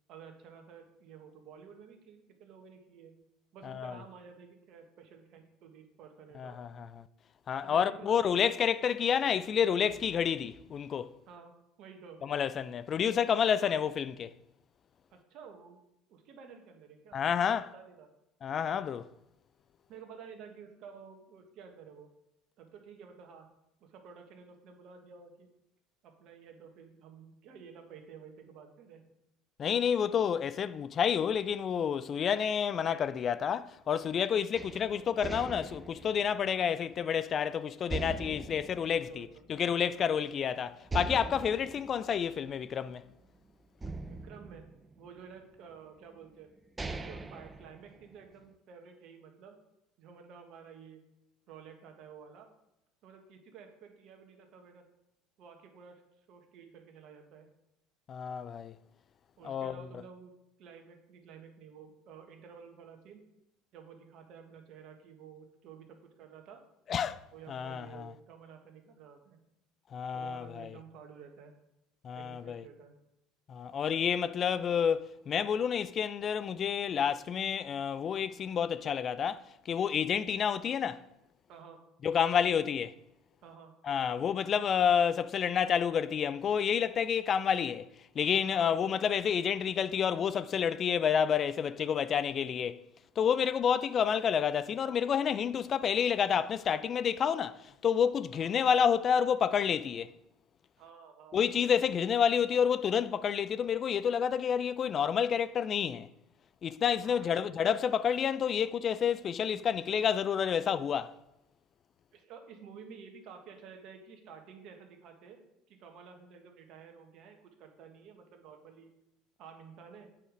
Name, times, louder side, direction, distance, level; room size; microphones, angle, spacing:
voice 1, 0.1-3.1 3.5-6.6 7.6-8.3 11.3-11.5 11.8-12.2 13.3-13.7 15.1-15.8 16.1-18.1 19.9-22.1 22.6-23.5 23.8-25.5 26.0-29.0 34.9-35.0 38.9-39.3 44.0-44.7 45.0-46.5 47.0-49.6 50.0-51.0 51.5-52.5 53.0-54.8 55.4-56.0 56.3-57.5 59.4-60.3 60.6-63.2 63.7-66.6 67.3-69.4 70.1-71.5 72.1-72.9 81.5-81.8 83.4-83.7 88.4-89.0 98.3-98.5 100.8-102.1 107.0-107.5 109.5-109.7 112.1-115.4 115.7-118.9 119.4-120.1, right 6 dB, 60° right, 1.5 m, -52 dB
voice 2, 3.6-4.0 6.4-7.0 7.5-11.2 12.2-14.4 17.1-17.7 18.4-19.1 29.6-43.0 58.1-58.7 59.4-59.9 66.9-67.2 67.5-68.1 69.9-70.7 72.0-72.6 73.5-81.0 82.0-83.0 83.8-87.9 88.2-92.8 93.2-100.1 101.3-106.1 106.6-111.2, left 8 dB, 40° left, 0.4 m, -29 dB
sound 1, 34.6-37.4 37.9-39.8 40.2-40.3 40.9-43.3 43.8-45.4 46.1-46.2 46.6-48.4, right 3 dB, 20° right, 0.7 m, -41 dB
8.6 x 4.9 x 5.1 m
hypercardioid pair, 70°, 0 cm